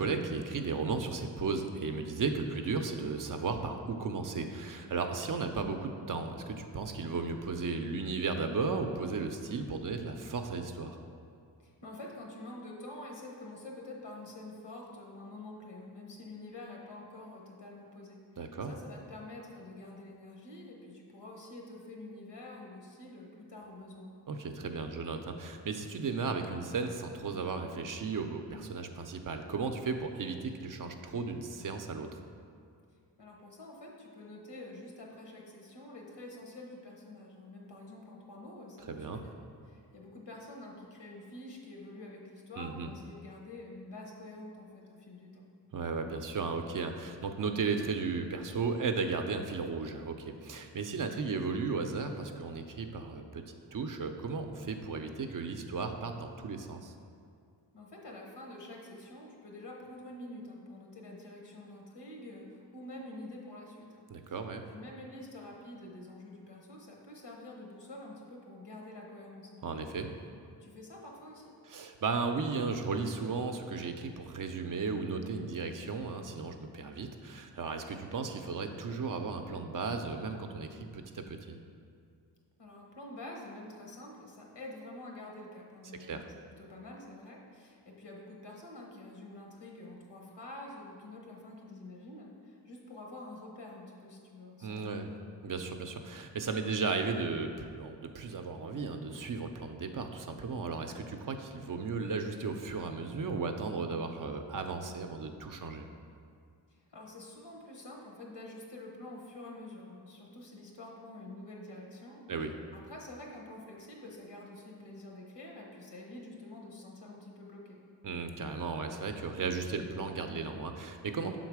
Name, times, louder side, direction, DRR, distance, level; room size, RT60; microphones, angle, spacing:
voice 1, 0.0-11.0 18.4-18.7 24.3-32.1 38.9-39.2 42.6-42.9 45.7-56.9 64.1-64.6 69.6-70.1 71.7-81.6 85.9-86.3 94.6-95.1 95.4-105.9 112.3-112.5 118.0-121.4, right 4 dB, 50° right, 5 dB, 0.5 m, -35 dB
voice 2, 11.6-24.1 33.2-39.3 39.7-45.5 57.7-64.0 64.7-69.9 70.6-71.5 82.6-86.2 86.5-95.0 106.7-112.2 112.7-117.8, left 2 dB, 70° left, -1 dB, 1.3 m, -47 dB
6.4 x 3.9 x 4.8 m, 2.3 s
cardioid pair, 65°, 44 cm